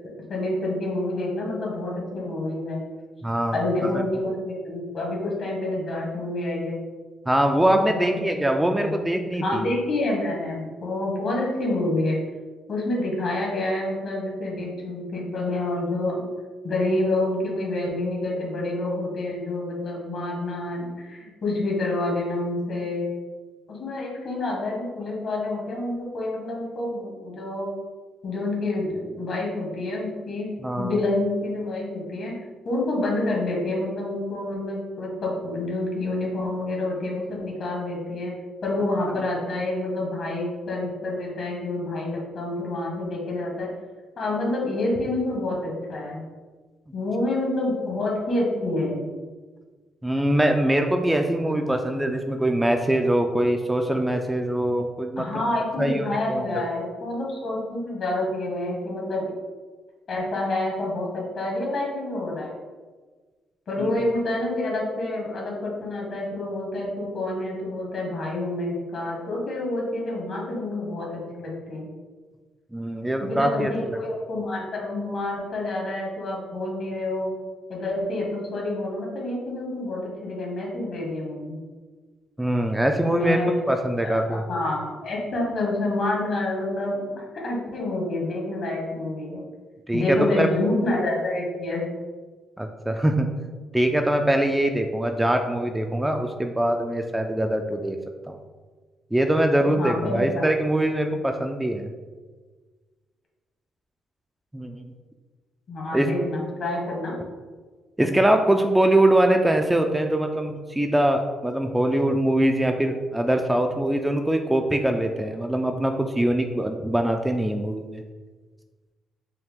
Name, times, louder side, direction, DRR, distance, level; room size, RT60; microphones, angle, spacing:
voice 1, 0.0-2.8 3.5-6.8 7.6-8.2 8.8-8.9 9.3-12.2 12.7-16.2 16.6-23.1 23.7-27.7 28.2-30.5 30.8-32.3 32.6-38.3 38.6-43.7 44.2-46.2 46.9-49.0 55.2-59.2 60.1-62.5 63.7-71.9 73.2-77.3 77.7-81.6 83.0-83.6 84.0-89.4 89.9-91.9 99.6-100.5 105.7-107.1, left 2 dB, 60° left, -2 dB, 1.4 m, -28 dB
voice 2, 3.2-3.7 7.3-9.7 30.6-31.0 50.0-55.3 55.8-56.4 56.8-56.9 63.8-63.9 72.7-74.0 82.4-83.4 83.7-84.4 89.9-90.5 92.6-93.3 93.7-98.0 98.3-98.4 99.1-101.9 104.5-104.8 105.9-106.1 108.0-118.0, right 1 dB, 10° right, 4 dB, 0.3 m, -23 dB
5.5 x 2.2 x 3.6 m, 1.4 s
cardioid pair, 90°, 0 cm